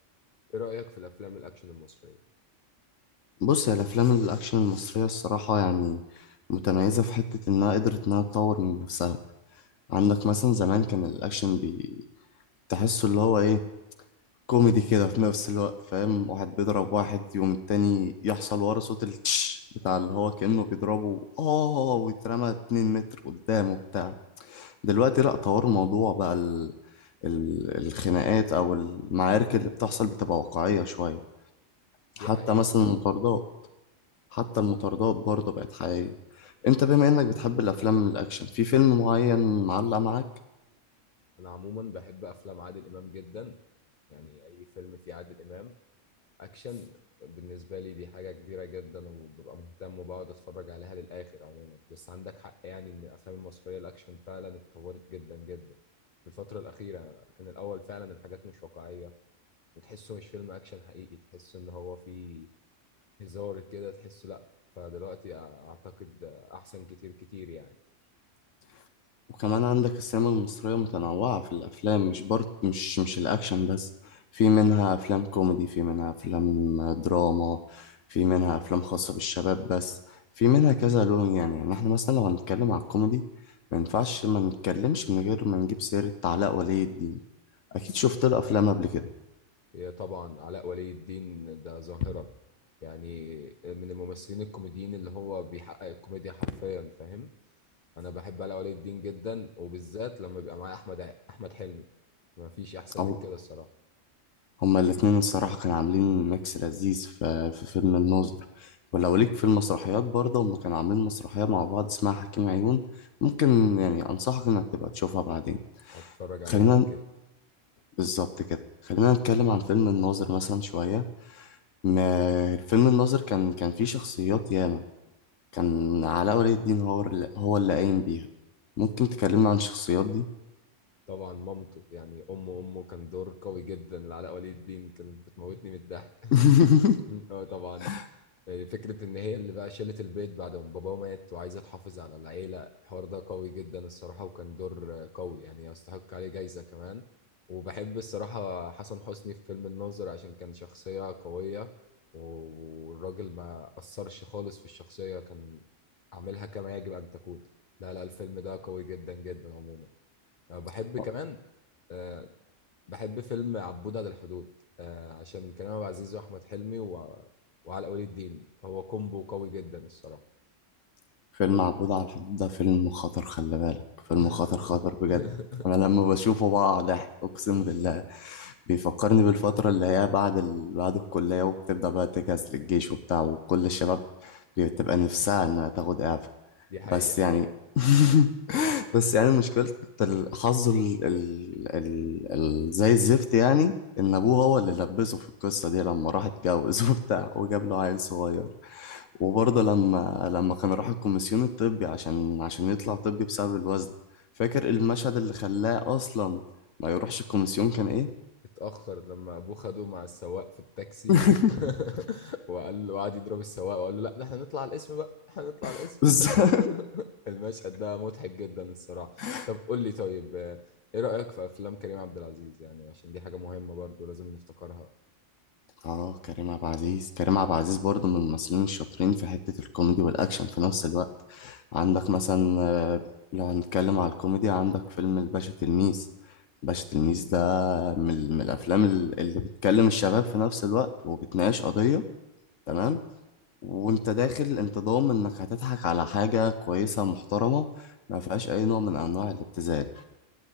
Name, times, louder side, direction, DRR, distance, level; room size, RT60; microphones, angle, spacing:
voice 1, 0.5-2.2 32.2-32.6 41.4-43.6 44.1-45.7 46.4-55.7 56.3-59.1 59.8-62.5 63.2-64.4 64.8-67.7 89.7-92.3 92.8-97.3 98.0-101.8 102.4-103.7 115.9-117.0 131.1-136.5 137.1-138.0 138.5-147.0 147.5-151.7 152.1-155.6 156.1-157.4 157.8-159.9 160.5-161.4 161.9-162.3 162.9-164.5 164.8-167.3 167.6-170.2 174.2-174.4 175.1-175.6 186.7-187.2 208.6-210.5 210.8-211.2 211.5-216.4 216.7-220.6 220.9-224.9 249.9-250.0, left 6 dB, 50° left, 9 dB, 0.6 m, -38 dB
voice 2, 3.4-9.2 9.9-12.0 12.7-13.6 14.5-19.6 19.8-26.7 27.2-31.2 32.2-33.4 34.3-40.3 69.4-83.2 83.7-87.2 87.7-89.1 103.0-103.2 104.6-112.8 113.2-115.6 115.9-116.1 116.5-116.9 118.0-121.6 121.8-124.8 125.5-128.3 128.8-130.3 136.3-137.0 137.8-138.1 171.3-173.8 174.1-175.3 175.6-186.3 186.9-189.7 190.0-203.9 204.4-206.4 206.8-208.1 211.1-211.6 215.6-216.7 219.2-219.5 225.8-236.1 236.6-242.1 242.7-243.0 243.6-250.1, left 7 dB, 80° left, 10 dB, 1.1 m, -25 dB
16.5 x 8.1 x 8.3 m, 0.95 s
omnidirectional pair, 1.3 m